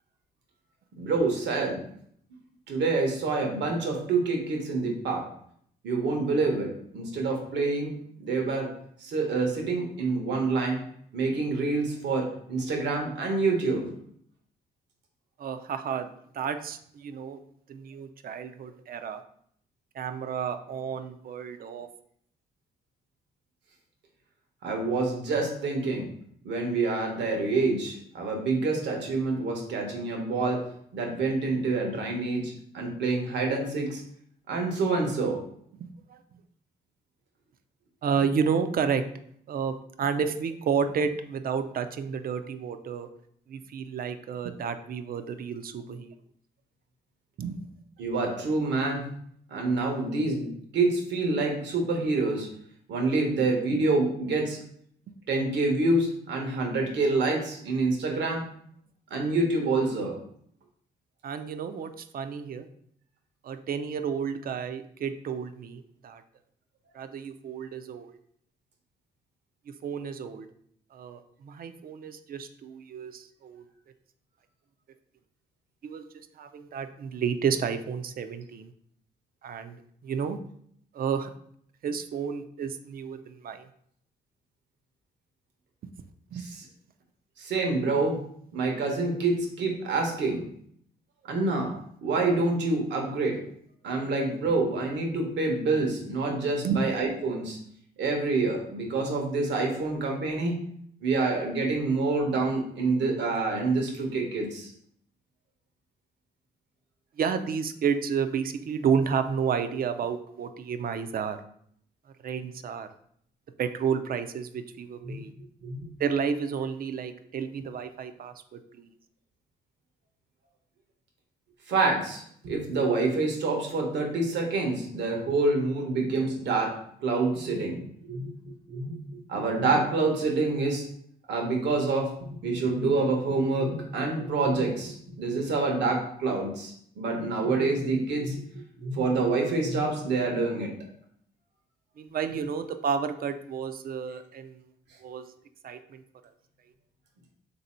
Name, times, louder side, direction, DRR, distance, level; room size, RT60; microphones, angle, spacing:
voice 1, 1.0-1.8 2.7-5.2 5.8-7.9 8.2-8.7 9.0-10.8 11.1-13.9 24.6-26.1 26.4-30.6 30.9-34.0 34.5-35.4 48.0-49.0 49.5-52.5 52.9-54.6 55.3-58.4 59.1-60.2 86.3-86.4 87.4-88.2 88.5-90.4 91.2-91.7 92.0-93.4 93.8-97.6 98.0-100.6 101.0-104.7 115.0-115.2 115.6-115.9 121.7-126.7 127.0-128.3 128.7-129.0 129.3-130.9 131.3-132.1 132.4-138.4 138.8-140.7, right 3 dB, 85° right, 2 dB, 0.9 m, -27 dB
voice 2, 15.4-16.1 16.3-17.4 17.7-19.2 19.9-21.9 35.8-36.2 38.0-39.0 39.5-43.1 43.5-46.1 47.4-47.6 53.7-53.8 61.2-62.7 63.4-66.2 66.9-68.2 69.8-70.5 70.9-73.7 75.8-76.0 76.4-78.7 79.4-79.8 80.0-80.4 80.9-81.3 81.8-83.7 86.3-86.4 96.6-96.8 107.2-111.4 112.2-112.9 113.6-115.3 116.0-118.9 142.0-144.6 145.0-145.3 145.6-146.0, right 6 dB, 55° right, 9 dB, 0.4 m, -31 dB
3.4 x 2.7 x 4.2 m, 0.66 s
cardioid pair, 70°, 18 cm